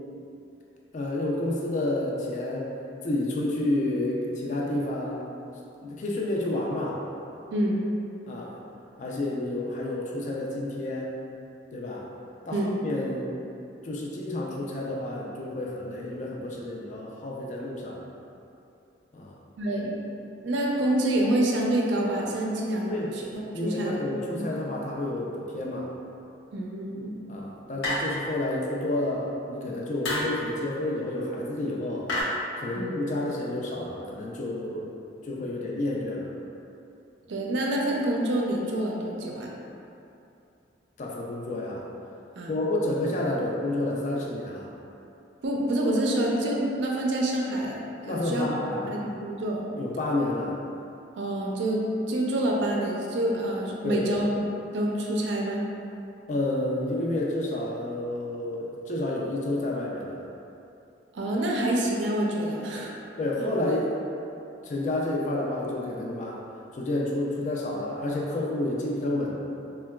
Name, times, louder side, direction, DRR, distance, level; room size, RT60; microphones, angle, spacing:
voice 1, 0.9-2.7 3.0-5.2 5.8-7.0 8.3-8.5 9.0-11.1 11.7-12.1 12.5-13.3 13.8-18.0 19.1-19.3 22.9-23.1 23.5-25.9 27.3-32.1 32.6-36.3 41.0-41.9 42.5-44.7 48.1-49.0 49.7-50.6 53.8-54.2 56.3-60.2 63.2-64.0 64.6-66.4 66.7-69.3, left 1 dB, 40° left, -2 dB, 0.3 m, -30 dB
voice 2, 7.5-7.8 12.5-12.8 19.6-20.0 20.4-23.9 24.3-24.5 26.5-27.2 32.7-33.0 37.3-39.5 42.4-42.5 45.4-48.5 48.9-49.6 51.2-55.6 61.1-62.9 63.4-63.5, right 1 dB, 75° right, -2 dB, 0.4 m, -27 dB
sound 1, 27.8-28.4 30.0-30.4 32.1-32.2, left 1 dB, 80° left, 0.6 m, -29 dB
3.7 x 2.2 x 2.2 m, 2.7 s
head